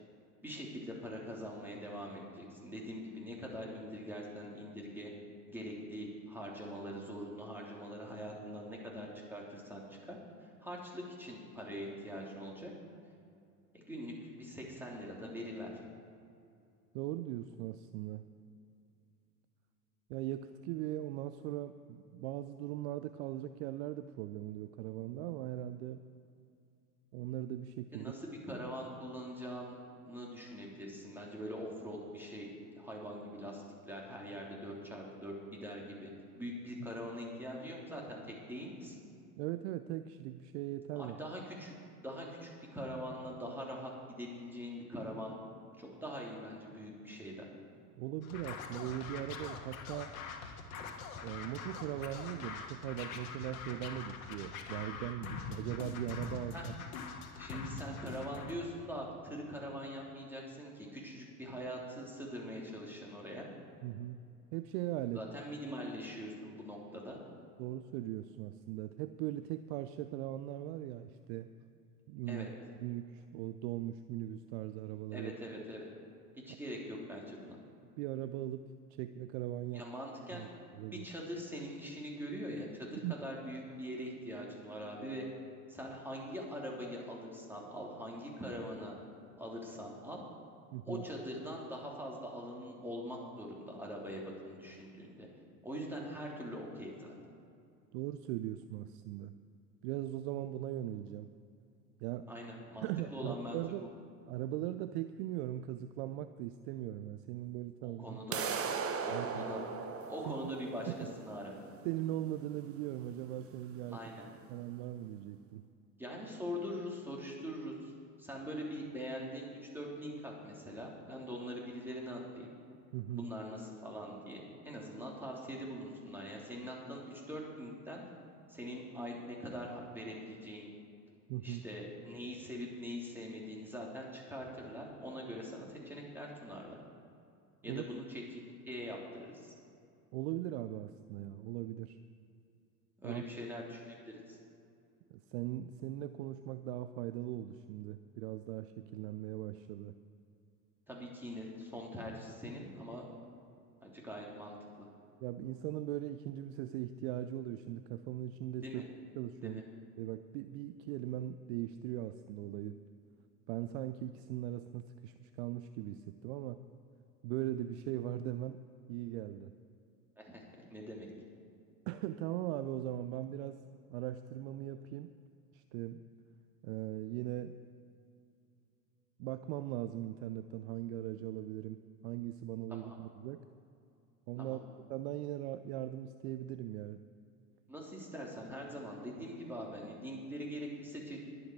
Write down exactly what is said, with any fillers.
bir şekilde para kazanmaya devam edeceksin. Dediğim gibi ne kadar indirgersen indirge, gerekli harcamaları, zorunlu harcamaları hayatından ne kadar çıkartırsan çıkar, harçlık için paraya ihtiyacın olacak. E, günlük bir seksen lira da veriver. Doğru diyorsun aslında. Ya yakıt gibi, ondan sonra bazı durumlarda kalacak yerler de problem oluyor karavanda, ama herhalde onları da bir şekilde... E nasıl bir karavan kullanacağını düşünebilirsin. Bence böyle off-road bir şey, hayvan gibi lastikler, her yerde dört çarpı dört gider gibi. Büyük bir karavana ihtiyacı yok, zaten tek değil misin? Evet evet, tek kişilik bir şeye yeter mi? Daha küçük, daha küçük bir karavanla daha rahat gidebileceğin bir karavan çok daha iyi bence büyük bir şeyden. Olabilir aslında, öyle bir araba, hatta e, motor karavanını da bu sefer bak mesela şeyden de düşüyor, vergiden mi düşüyor, acaba bir araba alsak? Şimdi sen karavan diyorsun da abi, tır karavan yapmayacaksın ki, küçücük bir hayatı sığdırmaya çalışacaksın oraya. Hı hı. Hep şey hayal. Zaten minimalleşiyorsun bu noktada. Doğru söylüyorsun aslında, hep böyle tek parça karavanlar var ya işte, evet. Büyük, o dolmuş minibüs tarzı arabalar. Evet evet evet, hiç gerek yok bence buna. Bir araba alıp çekme karavan yapmak. Ya mantıken bir çadır senin işini görüyor ya, çadır kadar büyük bir yere ihtiyacın var abi ve sen hangi arabayı alırsan al, hangi karavanı alırsan al, o çadırdan daha fazla alanın olmak zorunda arabaya bakın düşündüğünde. O yüzden her türlü okey zaten. Doğru söylüyorsun aslında. Biraz o zaman buna yöneleceğim. Ya, aynen, mantıklı olan bence bu. Arabaları da pek bilmiyorum, kazıklanmak da istemiyorum. Yani senin böyle tam... O konuda, o konuda bir başkasını ara. Senin olmadığını biliyorum, acaba senin yani falan var mı diyecektim. Yani sordururuz, soruştururuz. Sen böyle bir beğendiğin üç dört link at mesela, ben de onları birilerine atayım. Bunlar nasıl falan diye. En azından tavsiyede bulunsunlar. Yani senin attığın üç dört linkten senin ait ne kadar hak verebileceğin, İşte neyi sevip neyi sevmediğini zaten çıkartırlar. Ona göre sana seçenekler sunarlar. Ya da bunu çekip E yaptırırız. Olabilir abi aslında ya, olabilir. Öyle abi, bir şeyler düşünebiliriz. Sen, seninle konuşmak daha faydalı oldu şimdi. Biraz daha şekillenmeye başladı. Tabii ki yine son tercih senin ama bence gayet mantıklı. Ya insanın böyle ikinci bir sese ihtiyacı oluyor. Şimdi kafamın içinde çalışıyor. Değil mi? E bak bir, bir iki element değiştiriyor aslında olayı. Ben sanki ikisinin arasında sıkışmış kalmış gibi hissettim ama böyle de bir şey var demen iyi geldi. Ne demek? Tamam abi, o zaman ben biraz araştırmamı yapayım. İşte e, yine bakmam lazım internetten hangi aracı alabilirim, hangisi bana uygun olacak. Ondan tamam. Senden yine yardım isteyebilirim yani. Nasıl istersen, her zaman dediğim gibi abi, hani linkleri gerekirse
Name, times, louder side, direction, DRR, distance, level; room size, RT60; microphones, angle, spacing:
voice 1, 0.4-5.1 5.5-12.7 13.7-15.7 27.9-29.8 30.0-36.1 36.4-38.9 40.9-41.7 42.0-45.4 45.8-47.4 56.5-56.7 57.4-63.5 65.1-67.2 72.3-72.5 75.1-75.9 76.4-77.6 79.7-80.5 80.9-85.2 85.7-88.9 89.4-90.2 90.8-95.3 95.6-97.2 102.3-103.6 107.8-108.5 109.0-109.8 110.1-111.5 113.9-114.3 116.0-117.9 118.2-122.5 123.1-128.0 128.5-130.7 131.4-136.8 137.6-139.5 143.0-144.4 150.9-153.0 153.8-154.9 158.6-158.8 159.4-159.6 170.2-170.4 170.7-171.1 182.7-183.0 184.4-184.6 187.7-191.2, equal, 5° right, -2 dB, 3.3 m, -43 dB
voice 2, 16.9-18.3 20.1-26.0 27.1-28.1 39.4-41.2 48.0-50.2 51.2-56.7 57.5-57.6 63.8-64.2 64.5-65.2 67.6-71.5 72.1-72.5 72.8-75.3 78.0-78.7 79.0-79.8 80.3-80.5 80.7-81.0 83.0-83.1 90.7-91.0 97.9-99.4 99.8-101.3 102.0-102.3 102.8-103.9 104.3-108.2 109.1-109.4 110.3-110.4 110.9-111.1 111.8-114.0 114.5-115.6 122.9-123.3 131.3-131.6 137.7-137.8 140.1-142.0 143.0-143.2 145.1-150.0 155.2-158.8 159.2-159.6 160.0-162.8 163.5-166.6 167.2-168.6 168.9-169.5 171.9-173.6 173.9-175.1 175.5-176.0 176.6-177.6 179.2-181.8 182.0-183.4 184.3-184.6 184.9-187.0, right 13 dB, 50° right, 12 dB, 0.5 m, -39 dB
Scratching (performance technique), 48.2-58.6, left 5 dB, 65° left, 1.6 m, -44 dB
sound 1, 108.3-114.3, right 6 dB, 30° right, 1.3 m, -39 dB
21.5 x 7.9 x 4.7 m, 2.4 s
figure-of-eight pair, 80°, 45 cm